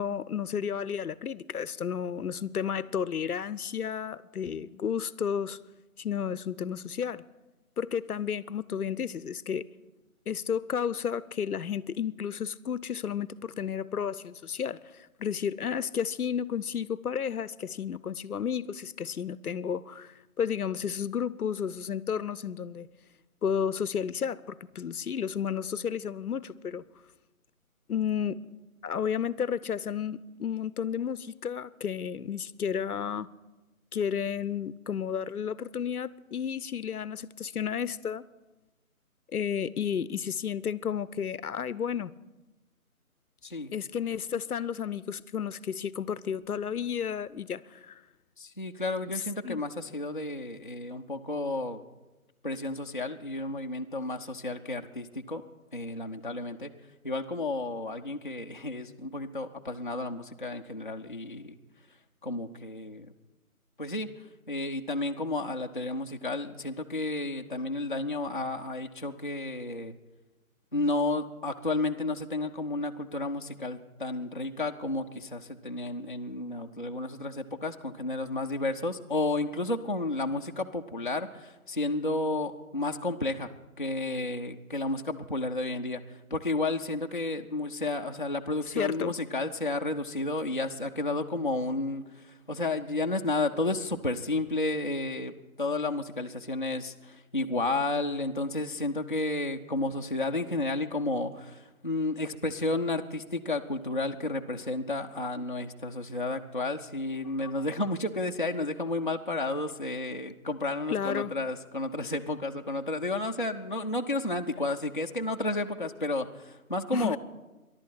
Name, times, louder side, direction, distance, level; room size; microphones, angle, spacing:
voice 1, 0.0-5.6 6.0-7.2 7.8-9.7 10.3-22.9 23.4-26.8 27.9-28.4 28.8-33.3 33.9-38.2 39.3-42.1 43.7-48.0 49.4-49.6 88.8-89.1 110.9-111.3 116.9-117.2, left 8 dB, 85° left, 0.7 m, -32 dB
voice 2, 43.4-43.7 48.4-51.8 52.4-55.4 55.7-56.7 57.0-61.6 62.2-63.1 63.8-69.9 70.7-83.5 83.8-117.2, left 2 dB, 40° left, 0.4 m, -32 dB
22.0 x 11.5 x 4.5 m
figure-of-eight pair, 165°, 44 cm